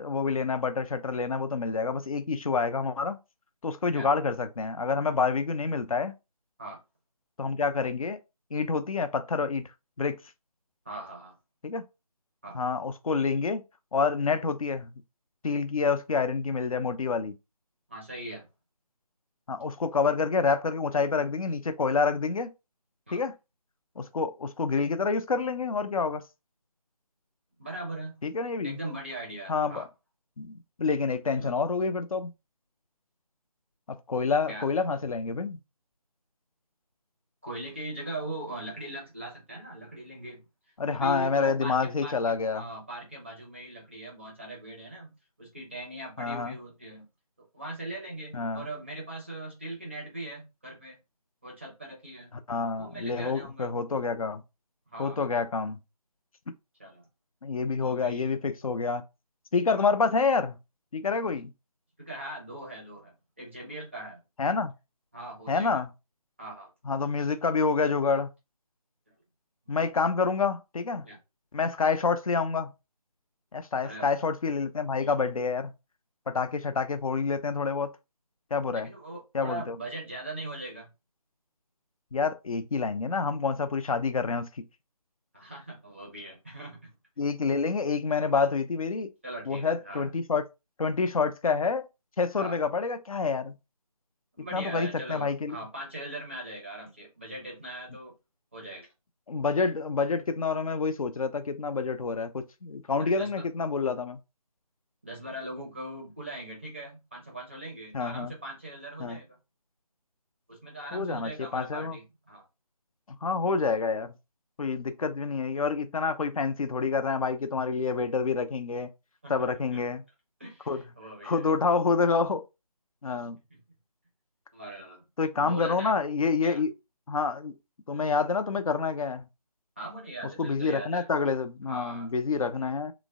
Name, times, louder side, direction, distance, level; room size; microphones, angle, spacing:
voice 1, 0.0-3.2 3.6-6.1 7.4-8.2 8.5-9.7 10.0-10.2 11.6-11.8 12.5-13.6 13.9-14.9 15.4-17.4 19.5-22.5 23.1-23.3 24.0-26.2 28.2-28.8 29.5-29.9 30.4-32.3 33.9-35.6 40.8-42.7 46.2-46.6 48.3-48.7 52.5-54.4 55.0-55.8 57.4-59.0 59.5-60.6 60.9-61.5 64.4-64.7 65.5-65.9 66.8-68.3 69.7-71.1 71.5-72.7 73.5-75.7 76.3-77.9 78.5-78.9 79.3-79.8 82.1-84.6 87.2-89.1 89.5-90.4 90.8-91.9 92.2-93.6 94.4-95.6 99.3-104.2 107.9-108.3 109.0-109.2 110.9-112.0 113.1-114.1 114.6-118.9 119.3-120.0 120.7-120.8 121.2-122.5 123.0-123.4 125.2-126.7 127.1-127.6 127.9-129.3 130.4-132.9, left 4 dB, 60° left, 0.5 m, -28 dB
voice 2, 10.9-11.4 12.4-12.6 17.9-18.5 23.1-23.2 27.6-28.2 28.6-29.9 31.3-31.5 34.5-34.7 37.4-40.4 40.9-45.1 45.4-47.1 47.5-51.0 51.4-52.3 52.8-53.7 54.9-55.2 56.8-57.1 57.8-58.4 59.7-59.9 62.0-64.2 65.1-65.8 66.4-66.7 69.1-69.2 69.7-69.8 71.0-71.2 73.8-74.1 78.7-80.9 85.3-86.9 89.2-90.1 92.4-92.6 94.4-98.1 98.5-98.9 103.0-103.5 105.0-109.4 110.5-112.4 119.2-119.8 120.4-121.5 123.5-123.6 124.5-125.0 125.4-126.0 126.4-126.6 129.8-131.1 131.7-132.1, right 1 dB, 20° right, 0.5 m, -40 dB
3.2 x 2.0 x 3.5 m
figure-of-eight pair, 165°, 20 cm